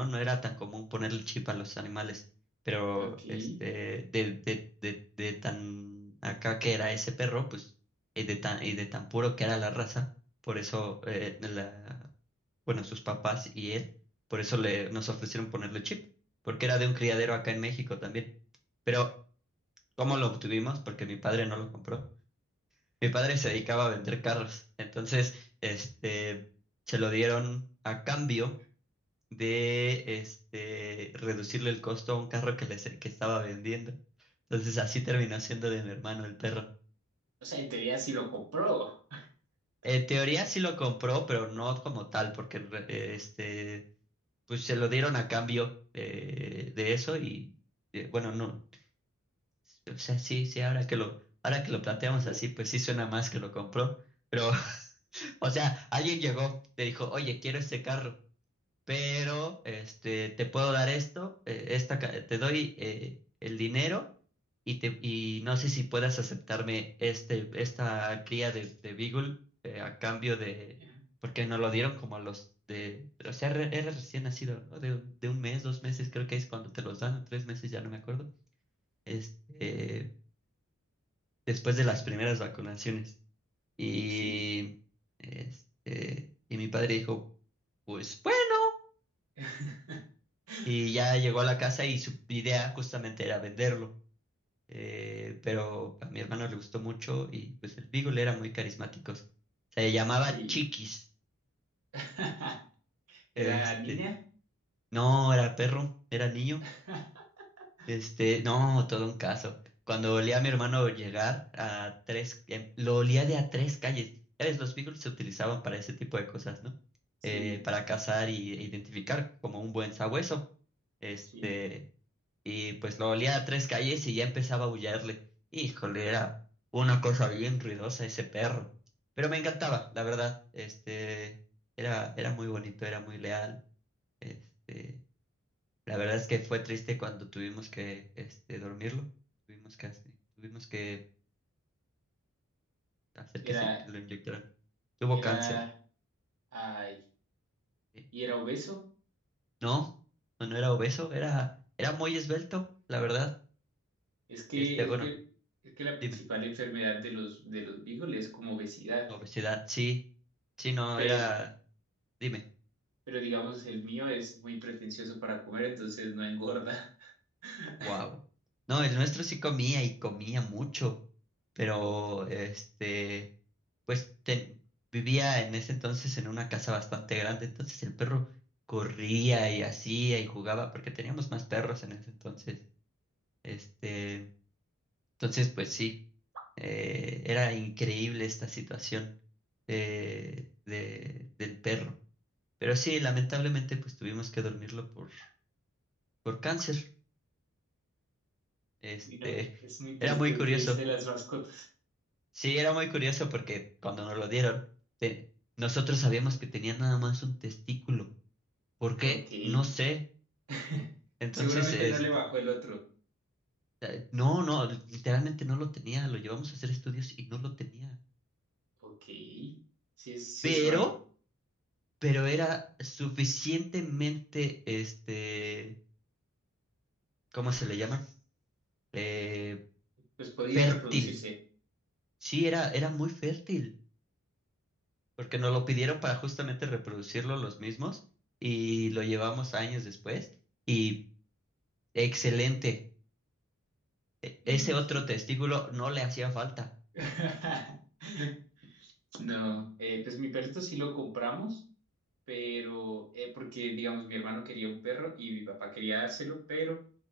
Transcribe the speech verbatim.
¿no? No era tan común ponerle chip a los animales, pero Ok. este, de, de, de, de tan acá que era ese perro, pues, y de tan, y de tan puro que era la raza, por eso, eh, la, bueno, sus papás y él, por eso le, nos ofrecieron ponerle chip, porque era de un criadero acá en México también. Pero, ¿cómo lo obtuvimos? Porque mi padre no lo compró. Mi padre se dedicaba a vender carros, entonces, este, se lo dieron a cambio de este, reducirle el costo a un carro que, les, que estaba vendiendo. Entonces así terminó siendo de mi hermano el perro. O sea, en teoría sí lo compró. En teoría sí lo compró, pero no como tal, porque re- eh, este, pues se lo dieron a cambio eh, de eso y eh, bueno, no, o sea, sí, sí, ahora que lo, ahora que lo planteamos así, pues sí suena más que lo compró, pero, o sea, alguien llegó, le dijo, oye, quiero este carro. Pero este, te puedo dar esto, eh, esta, ca- te doy eh, el dinero y, te, y no sé si puedas aceptarme este, esta cría de, de Beagle eh, a cambio de, porque nos lo dieron como a los de, o sea, re- era recién nacido, ¿no? De, un- de un mes, dos meses, creo que es cuando te los dan, o tres meses, ya no me acuerdo, este, después de las primeras vacunaciones. Sí. Y, este, y mi padre dijo, pues bueno. Y ya llegó a la casa y su idea justamente era venderlo. Eh, pero a mi hermano le gustó mucho y pues el Beagle era muy carismático. Se llamaba Sí. Chiquis. ¿Era la Este, niña? no era perro, era niño. Este, no, todo un caso. Cuando olía a mi hermano llegar a tres, em, lo olía de a tres calles. Ya ves, los Beagles se utilizaban para ese tipo de cosas, ¿no? Eh, Sí, para cazar y e identificar como un buen sabueso. sí. Este, y pues lo olía a tres calles y ya empezaba a aullarle. Híjole, era una cosa bien ruidosa ese perro. Pero me encantaba, la verdad. Este, era, era muy bonito, era muy leal. Este, la verdad es que fue triste cuando tuvimos que este, dormirlo. Tuvimos que, hacer- tuvimos que hacer que se Era, lo inyectaran. Tuvo cáncer. era, ay, ¿Sí? ¿y era obeso? No, no, no era obeso, era, era muy esbelto, la verdad. Es Este, que, es bueno, que, es que la dime, principal enfermedad de los, de los beagle es como obesidad. obesidad, sí, sí, no, Pero, era, dime. pero digamos, el mío es muy pretencioso para comer, entonces no engorda. Wow. No, el nuestro sí comía y comía mucho, pero este, pues ten- vivía en ese entonces en una casa bastante grande, entonces el perro corría y hacía y jugaba, porque teníamos más perros en ese entonces. Este, entonces, pues sí, eh, era increíble esta situación eh, de, del perro. Pero sí, lamentablemente, pues tuvimos que dormirlo por, por cáncer. Mira, Este, es muy era muy triste, curioso. triste las mascotas. Sí, era muy curioso porque cuando nos lo dieron, te- nosotros sabíamos que tenía nada más un testículo. ¿Por qué? Ok. No sé. Entonces, Seguramente no le este, bajó el otro. eh, no, no, literalmente no lo tenía. Lo llevamos a hacer estudios y no lo tenía. Ok. Sí es, sí es Pero, raro. pero era suficientemente, este, ¿cómo se le llama? Eh, Pues podía fértil. reproducirse. Sí, era, era muy fértil. Porque nos lo pidieron para justamente reproducirlo los mismos y lo llevamos años después y excelente. E- Ese Mm. otro testículo no le hacía falta. No, eh, pues mi perrito sí lo compramos, pero eh, porque digamos mi hermano quería un perro y mi papá quería dárselo, pero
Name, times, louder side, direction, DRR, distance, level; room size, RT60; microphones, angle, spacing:
voice 1, 0.0-2.2 2.7-7.7 8.2-10.0 10.5-12.0 12.7-13.9 14.3-16.0 16.4-18.3 18.9-19.1 20.0-22.0 23.0-26.4 26.9-28.5 29.4-33.9 34.5-36.7 39.8-43.8 44.5-45.7 45.9-47.5 47.9-48.6 49.9-51.1 51.4-53.9 54.3-58.1 58.9-63.2 63.4-64.0 64.7-69.3 69.6-70.7 71.4-78.2 79.1-80.1 81.5-83.1 83.8-84.7 85.2-85.6 85.9-86.2 86.5-87.2 87.9-88.7 90.6-93.9 94.7-99.2 99.8-101.0 103.4-104.0 104.9-106.6 107.9-109.5 109.9-114.1 114.4-116.7 117.2-120.4 121.0-121.8 122.5-125.2 125.5-126.3 126.7-128.6 129.2-131.4 131.8-133.6 134.2-134.4 134.7-134.9 135.9-139.1 139.5-139.9 140.4-141.0 143.9-144.4 145.0-145.6 149.6-149.9 150.4-151.5 151.8-152.6 152.9-153.3 154.6-155.1 156.0-156.2 159.1-160.0 160.6-161.5 162.2-162.4 167.8-168.2 168.7-171.0 171.6-173.3 173.9-174.6 174.9-178.2 178.7-180.7 181.0-182.6 183.4-184.3 185.2-185.9 186.6-189.1 189.7-191.9 192.6-195.3 196.3-196.8 198.8-199.5 200.0-200.8 202.3-204.6 205.0-205.2 205.6-208.1 208.8-209.2 209.4-210.0 211.2-212.0 213.8-218.0 220.4-220.9 222.0-225.7 227.3-228.0 228.9-229.6 230.5-231.1 232.2-233.7 235.2-238.0 238.4-240.3 240.7-240.9 241.9-242.8 244.2-246.7, equal, ahead, 1 dB, 0.3 m, -32 dB
voice 2, 3.0-3.6 37.4-39.3 52.2-52.3 70.9-71.0 84.1-84.3 89.4-90.0 90.5-90.7 100.3-100.5 101.9-102.6 103.1-104.1 106.6-107.2 107.6-107.9 117.3-117.6 121.3-121.5 143.4-143.8 145.1-145.7 146.5-147.0 148.1-148.8 154.3-155.1 155.8-159.1 161.0-161.3 163.1-167.1 167.4-168.0 199.1-199.3 199.8-201.7 209.0-209.6 210.5-210.9 211.3-212.8 218.8-219.5 220.0-220.9 230.2-231.3 244.4-244.7 246.9-247.7 248.0-248.3 248.8-248.9 249.2-251.6 252.3-256.8, right 3 dB, 85° right, 3 dB, 0.9 m, -36 dB
2.5 x 2.5 x 3.9 m, 0.40 s
head